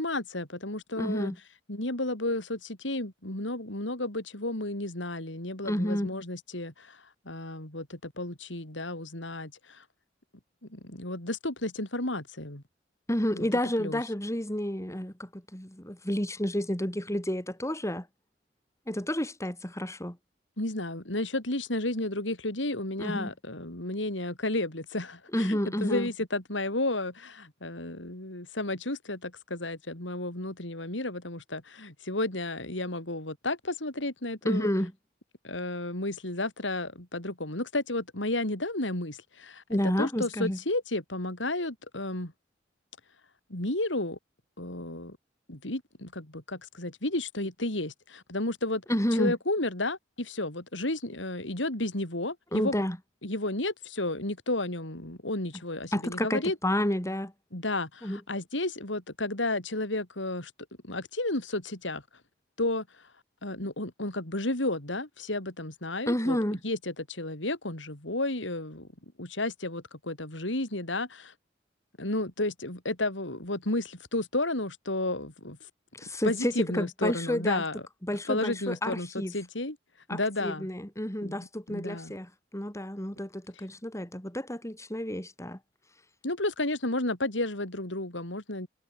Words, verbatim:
информация, потому что Мгм. не было бы соцсетей, много много бы чего мы не знали, не было бы Мгм. возможности, а, вот это получить, да, узнать. М, вот доступность информации- Мгм. И вот это даже даже плюс. в жизни, э, какой-то в в личной жизни других людей это тоже это тоже считается хорошо? Не знаю, насчёт личной жизни других людей у Мгм. меня, э, мнение колеблется. Мгм, Это мгм. зависит от моего, э, самочувствия, так сказать, от моего внутреннего мира, потому что сегодня я могу вот так посмотреть на эту, Мгм. э, мысль, завтра по-другому. Ну, кстати, вот моя недавняя мысль- это то, Да, что расскажи. соцсети помогают, эм, миру, э, ви как бы, как сказать, видеть, что и ты есть. Потому что вот Мгм. человек умер, да, и всё, вот жизнь, э, идёт без него, его М-да. его нет, всё, никто о нём, он ничего о А себе тут не какая-то говорит. память, да? Да, Мгм. а здесь вот, когда человек, э, чт активен в соцсетях, то, э, ну, он он как бы живёт, да, все об этом знают. Вот Мгм. есть этот человек, он живой, э, участие вот какое-то в жизни, да. Ну, то есть в это в вот мысль в ту сторону, что в в в Соцсети- это позитивную как сторону, большой, да, да, так в большой-большой положительную сторону архив соцсетей. Да-да. активный, мгм, Д доступный для да. всех. Ну да, ну вот это, конечно, да, это вот это отличная вещь, да. Ну, плюс, конечно, можно поддерживать друг друга, можно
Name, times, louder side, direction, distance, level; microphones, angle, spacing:
voice 1, 0.0-1.3 1.7-9.8 10.7-12.6 13.4-13.5 13.8-14.0 20.6-34.7 35.4-42.3 43.5-44.2 44.6-45.2 45.5-48.8 49.1-52.7 53.2-56.6 57.5-60.5 60.8-62.0 62.6-62.9 63.4-66.4 66.6-68.9 69.2-71.3 72.0-75.6 76.2-77.8 78.3-79.8 80.1-80.7 81.2-81.4 81.7-82.1 86.2-88.7, left 2 dB, 90° left, 5.3 m, -32 dB
voice 2, 1.0-1.4 5.6-6.1 13.1-18.1 18.9-20.2 23.0-23.3 25.3-26.1 34.5-34.9 39.7-40.6 48.9-49.3 52.5-53.0 55.9-57.3 58.0-58.2 66.1-66.6 75.9-77.6 78.0-79.3 80.1-85.6, equal, 15° left, 5.3 m, -30 dB
head